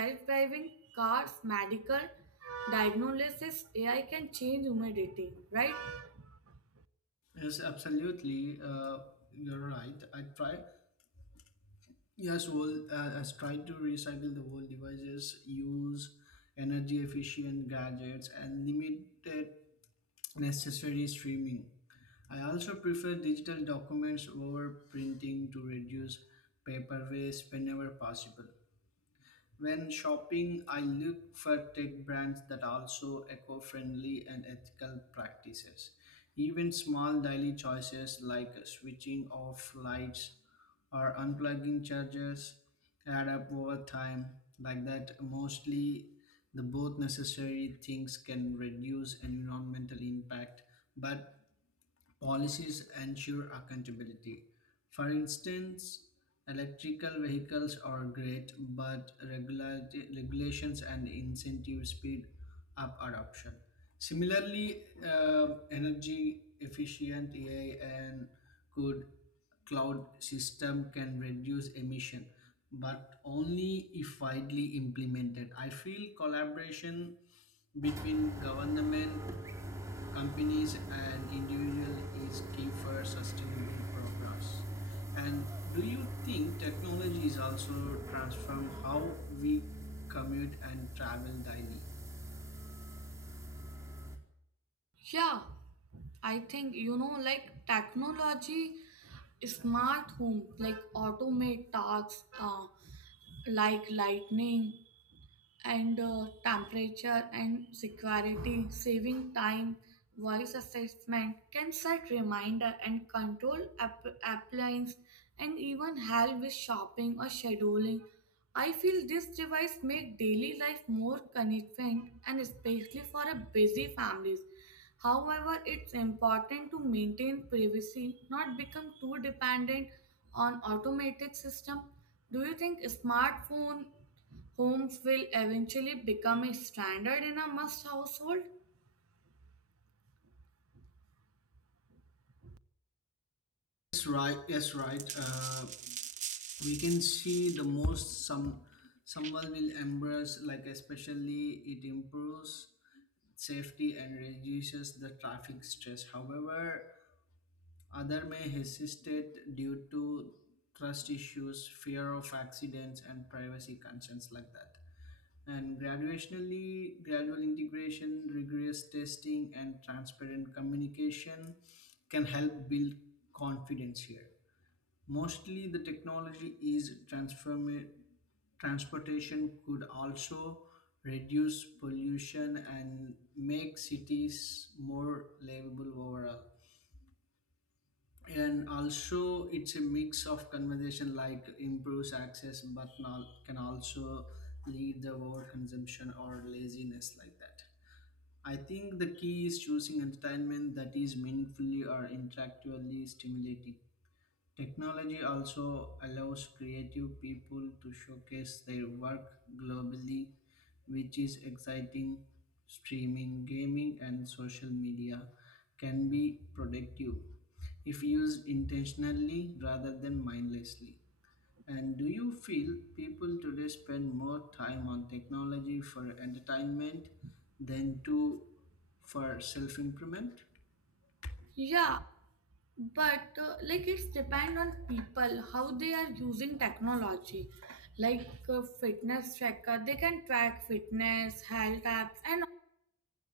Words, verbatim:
self-driving cars, medical diagnosis, A I can change humanity, right? Yes, absolutely. Uh, you're right. I try. Yes, well, uh, has tried to recycle the world devices, use energy efficient gadgets, and limited necessary streaming. I also prefer digital documents over printing to reduce paper waste whenever possible. When shopping, I look for tech brands that are also eco-friendly and ethical practices. Even small daily choices like switching off lights or unplugging chargers add up over time. Like that, mostly the both necessary things can reduce environmental impact, but policies ensure accountability. For instance, electrical vehicles are great, but regulati- regulations and incentives speed up adoption. Similarly, uh, energy efficient A I and good cloud system can reduce emission, but only if widely implemented. I feel collaboration between government, companies and individual is key for sustainable progress. And do you think technology is also transform how we commute and travel daily? Yeah, I think you know, like technology, smart home, like automate tasks, uh, like lightning and uh, temperature and security, saving time, voice assessment, can set reminder and control app- appliance, and even help with shopping or scheduling. I feel this device make daily life more convenient and especially for a busy families. However, it's important to maintain privacy, not become too dependent on automated system. Do you think smartphone homes will eventually become a standard in a must household? Yes, right. Yes, right. Uh, we can see the most some someone will embrace, like especially it improves safety and reduces the traffic stress. However, other may hesitate due to trust issues, fear of accidents, and privacy concerns like that. And graduationally, gradual integration, rigorous testing, and transparent communication can help build confidence here. Mostly, the technology is transform transportation could also reduce pollution and make cities more livable overall. And also it's a mix of conversation like improves access but not can also lead the over consumption or laziness like that. I think the key is choosing entertainment that is meaningfully or interactively stimulating. Technology also allows creative people to showcase their work globally, which is exciting. Streaming, gaming, and social media can be productive if used intentionally rather than mindlessly. And do you feel people today spend more time on technology for entertainment than to for self improvement? Yeah, but uh, like it's depend on people how they are using technology. Like uh, fitness tracker, they can track fitness, health apps, and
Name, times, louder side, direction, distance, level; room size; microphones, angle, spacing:
voice 1, 0.0-2.1 2.4-6.1 95.0-95.5 95.9-104.8 105.6-109.8 110.2-118.0 118.5-129.9 130.3-131.9 132.3-133.9 134.3-138.5 231.6-232.0 232.8-242.5, right 4 dB, 80° right, 1.1 m, -34 dB
voice 2, 7.3-10.7 12.2-19.5 20.3-26.2 26.7-28.5 29.2-40.3 40.6-42.5 43.1-46.0 46.5-50.5 51.0-51.3 52.2-54.4 54.9-56.0 56.5-62.3 62.8-63.6 64.0-68.3 68.7-69.0 69.7-77.4 77.7-79.2 80.1-89.7 90.1-91.8 143.9-146.0 146.6-152.7 152.9-153.0 153.4-156.8 157.9-160.3 160.8-164.7 165.0-165.2 165.5-173.0 173.3-174.3 175.1-177.9 178.6-180.8 181.0-186.4 188.2-198.0 198.4-203.8 204.6-210.3 210.9-212.2 212.7-217.2 217.6-220.9 221.7-227.1 227.6-228.4 229.1-230.4 231.2-231.3, left 2 dB, 70° left, 2.0 m, -38 dB
sound 1, 77.8-94.2, right 1 dB, 15° right, 4.7 m, -42 dB
sound 2, 144.6-147.7 149.1-149.7, right 10 dB, 35° right, 0.9 m, -43 dB
25.5 x 18.0 x 9.2 m
head